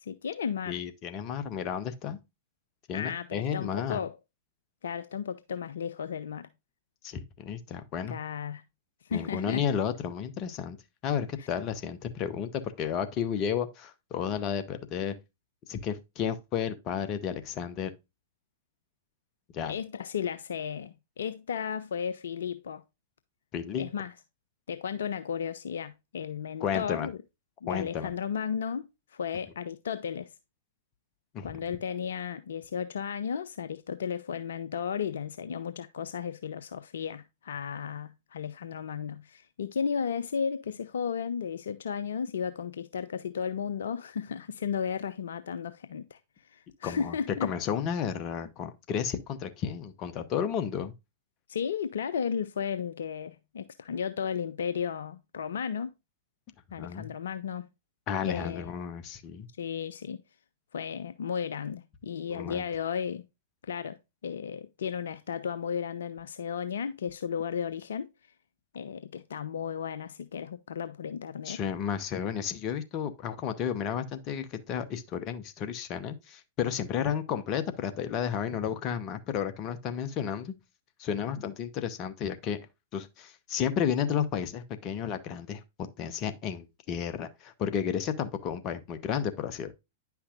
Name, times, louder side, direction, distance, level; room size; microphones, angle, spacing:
voice 1, 0.0-0.8 2.9-4.2 4.8-6.5 8.1-8.6 9.0-9.6 11.4-11.5 19.6-22.8 23.8-24.1 24.7-27.2 27.6-30.3 31.4-47.5 51.5-55.9 56.7-57.7 58.2-58.7 59.6-60.2 60.7-63.2 63.7-64.0 64.2-68.3 68.7-71.6, left 7 dB, 60° left, 0.4 m, -34 dB
voice 2, 0.7-2.2 2.9-4.0 7.0-8.2 9.1-10.8 11.0-15.1 15.7-17.9 19.5-19.7 23.5-23.9 26.6-27.1 27.7-28.1 31.3-31.5 46.8-47.1 47.4-50.9 56.8-57.1 58.1-59.5 62.3-62.6 71.4-80.5 81.0-82.6 82.9-85.6 86.0-89.7, left 8 dB, 35° left, 0.9 m, -32 dB
9.7 x 5.8 x 2.4 m
figure-of-eight pair, 100°, 0 cm